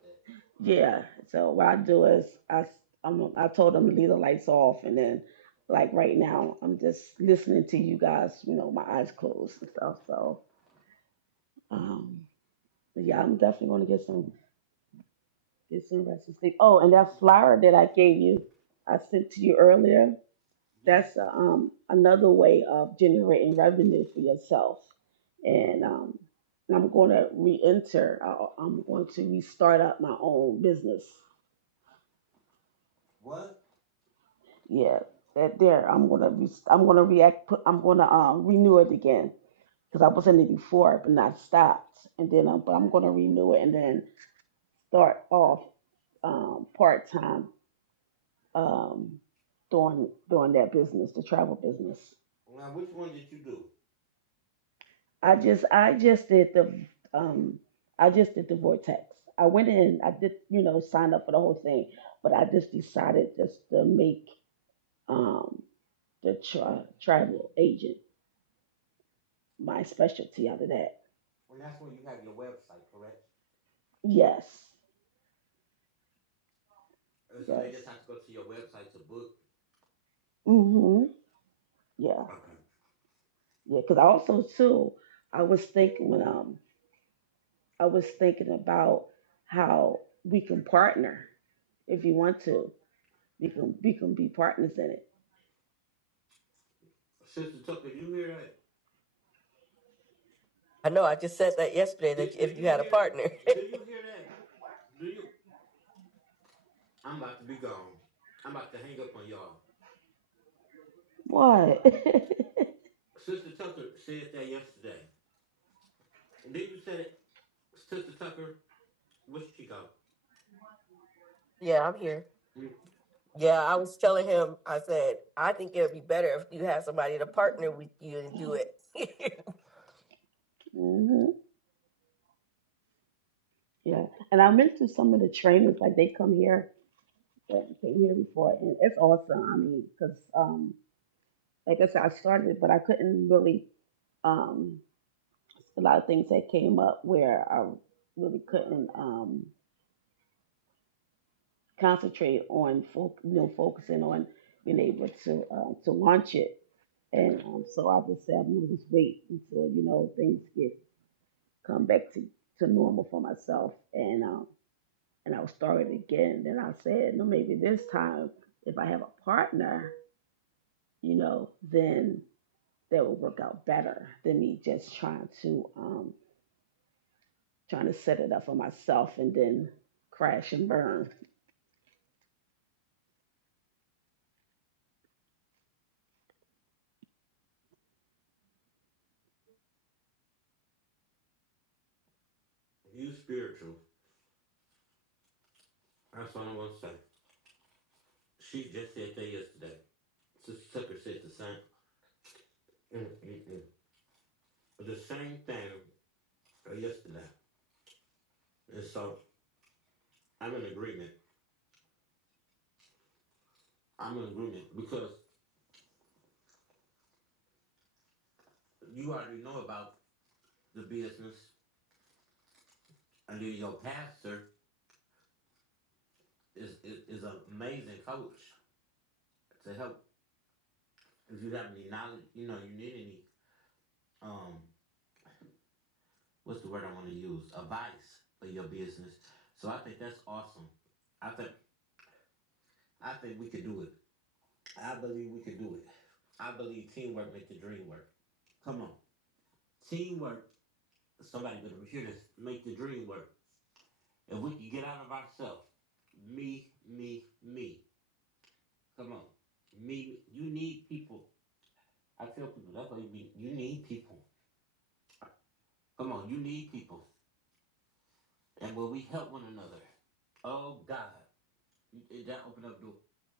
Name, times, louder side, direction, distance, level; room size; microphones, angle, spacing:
voice 1, 0.3-2.7 3.0-5.2 5.7-10.4 11.7-12.2 13.0-14.3 15.7-18.4 18.9-20.2 20.9-24.8 25.4-26.1 26.7-31.1 34.7-35.1 35.4-39.3 39.9-44.0 44.9-45.6 46.2-47.5 48.5-49.2 49.7-52.1 55.2-56.9 57.1-57.6 58.0-59.0 59.4-64.2 65.1-65.5 66.2-67.9 69.6-70.9 74.0-74.6 77.5-77.7 80.5-81.1 82.0-82.3 83.7-84.9 85.3-86.6 87.8-89.0 89.5-90.0 90.2-91.3 91.9-92.7 93.4-95.0 104.6-104.8 111.3-112.7 128.3-128.6 130.7-131.4 133.9-136.6 137.5-140.7 141.7-143.6 144.2-144.8 145.8-147.8 148.2-149.4 151.8-154.3 154.7-156.5 157.1-160.7 161.7-162.3 162.6-164.4 165.3-168.3 168.7-170.0 171.0-172.2 172.9-176.1 177.7-179.7 180.2-181.1, right 12 dB, 55° right, 0.4 m, -24 dB
voice 2, 33.2-33.5 52.5-53.7 71.5-73.2 77.3-79.3 82.3-82.6 97.2-98.5 102.2-103.1 103.5-104.3 104.9-105.3 106.4-106.5 107.0-108.0 108.4-109.6 113.1-115.1 116.3-117.2 117.7-118.5 119.3-119.9 122.5-122.7 192.8-193.8 196.1-197.0 198.4-199.8 200.4-201.6 202.2-202.4 202.9-203.7 204.8-205.9 206.6-207.3 208.7-209.2 210.4-211.1 212.8-212.9 214.0-215.2 218.8-219.9 220.7-221.5 223.3-224.5 226.5-228.6 229.6-230.0 231.3-233.2 233.5-233.6 234.2-234.7 235.2-235.5 236.5-240.7 241.2-241.6 242.1-242.2 243.0-243.9 244.8-248.0 248.6-248.9 249.8-250.4 251.2-253.2 254.3-255.6 256.1-257.8 259.0-259.3 259.7-261.2 262.2-264.2 265.2-265.3 266.0-267.1 268.6-269.9 270.4-271.2 271.9-272.9, right 3 dB, 25° right, 3.2 m, -43 dB
voice 3, 100.8-103.5 121.6-122.2 123.3-128.7 128.9-129.3, right 2 dB, 10° right, 0.7 m, -28 dB
10.0 x 6.1 x 4.2 m
figure-of-eight pair, 90°, 0 cm